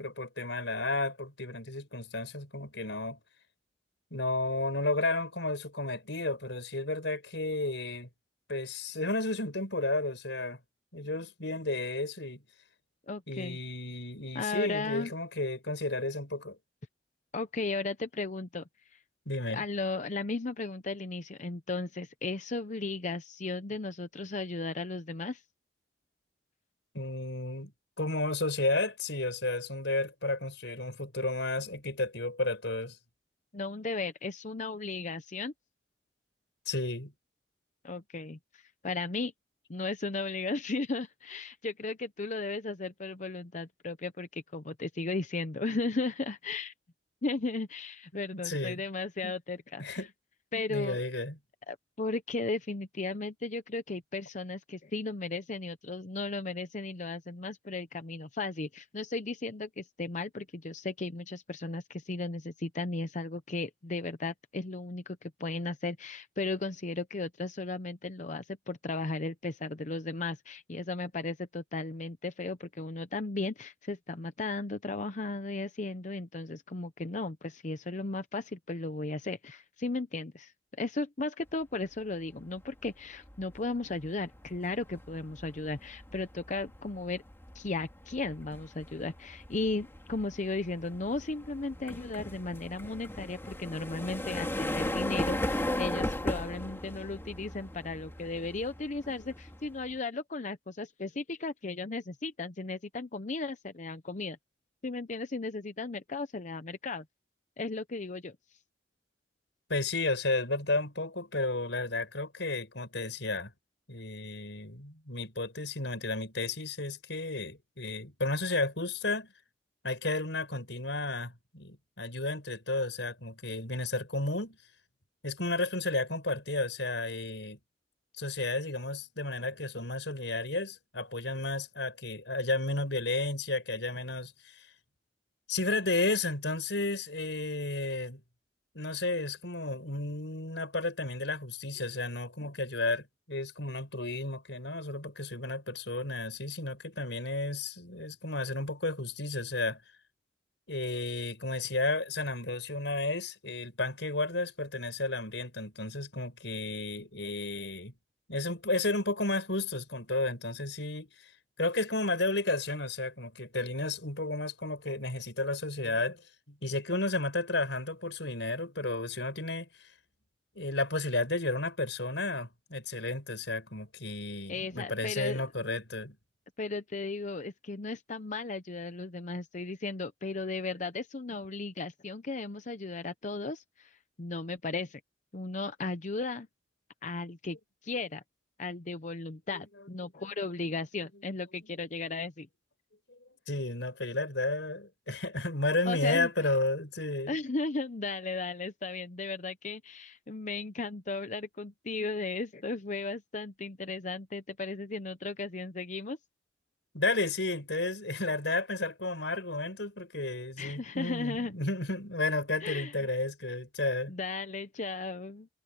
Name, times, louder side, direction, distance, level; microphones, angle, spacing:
voice 1, 0.0-3.2 4.1-8.1 8.5-10.6 10.9-12.4 13.3-16.6 19.2-19.6 26.9-27.7 28.0-33.0 36.7-37.1 48.3-48.8 49.2-49.3 49.8-50.1 50.5-51.4 109.7-113.5 113.9-119.3 119.8-124.6 125.2-127.6 128.2-134.6 135.5-138.2 138.7-149.8 150.7-157.9 158.3-161.1 161.6-166.2 166.5-169.7 170.5-176.1 181.3-181.4 190.2-190.3 190.6-190.7 193.1-193.2 193.5-197.3 206.9-214.1, left 2 dB, 90° left, 5.1 m, -32 dB
voice 2, 13.1-13.6 14.3-15.1 17.3-19.0 19.5-25.4 33.5-35.5 37.8-39.3 39.7-46.7 47.2-49.8 50.5-51.0 51.7-80.5 80.8-87.2 87.5-104.4 104.8-107.0 107.6-108.4 174.5-175.4 176.6-185.0 185.3-186.5 187.0-187.6 187.8-188.2 188.6-192.5 195.9-196.3 197.3-206.2 210.6-211.5 212.6-212.9 214.1-215.5, left 3 dB, 45° left, 0.8 m, -35 dB
sound 1, 82.6-82.9 83.2-100.0, left 1 dB, 15° left, 3.2 m, -37 dB
head